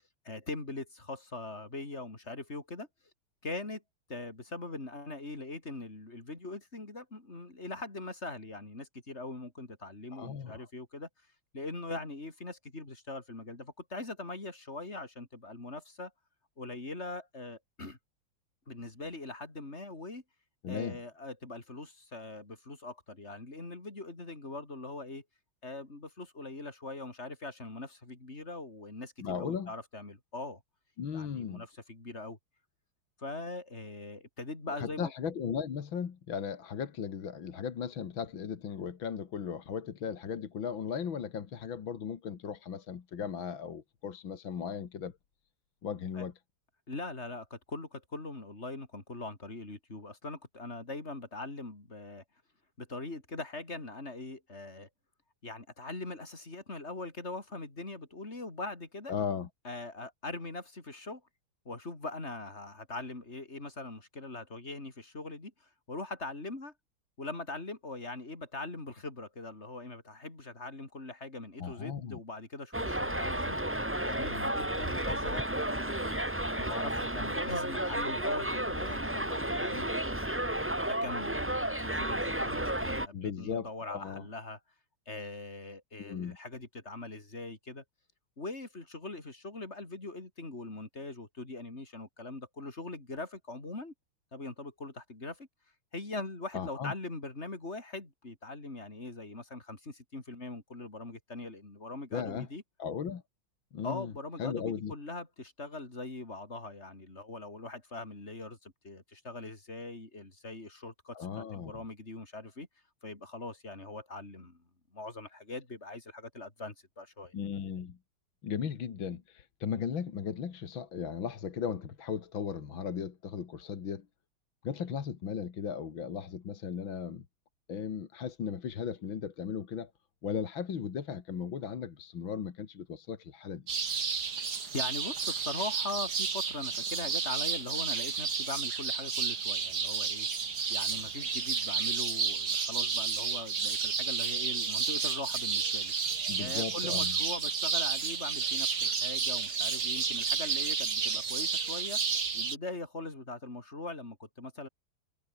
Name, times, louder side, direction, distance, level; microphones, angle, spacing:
voice 1, 0.2-2.9 3.4-3.8 4.1-11.1 11.5-16.1 16.6-18.0 18.7-20.2 20.7-25.2 25.6-30.6 31.1-32.4 33.2-35.1 46.1-46.2 46.9-52.2 52.8-54.9 55.4-59.1 59.6-61.2 61.6-66.7 67.2-73.6 74.0-76.1 76.6-79.8 80.8-84.6 85.1-87.8 88.4-93.9 94.3-95.5 95.9-102.6 103.8-112.7 113.0-114.6 114.9-117.3 134.7-140.3 140.7-145.9 146.4-154.7, left 2 dB, 30° left, 4.8 m, -41 dB
voice 2, 10.1-10.7 20.6-21.0 29.2-29.7 31.0-31.6 34.8-45.1 45.8-46.3 59.1-59.5 71.6-72.2 83.1-84.3 86.0-86.4 96.5-96.9 102.1-102.5 102.8-103.2 103.7-104.1 104.4-104.9 111.1-111.8 117.3-118.0 118.4-124.1 124.6-127.3 127.7-129.9 130.2-133.6 146.3-147.2, left 7 dB, 65° left, 2.6 m, -36 dB
Subway metro underground, 72.7-83.1, right 1 dB, 5° right, 1.8 m, -32 dB
sound 1, 133.7-152.6, right 5 dB, 50° right, 2.7 m, -31 dB
omnidirectional pair, 2.3 m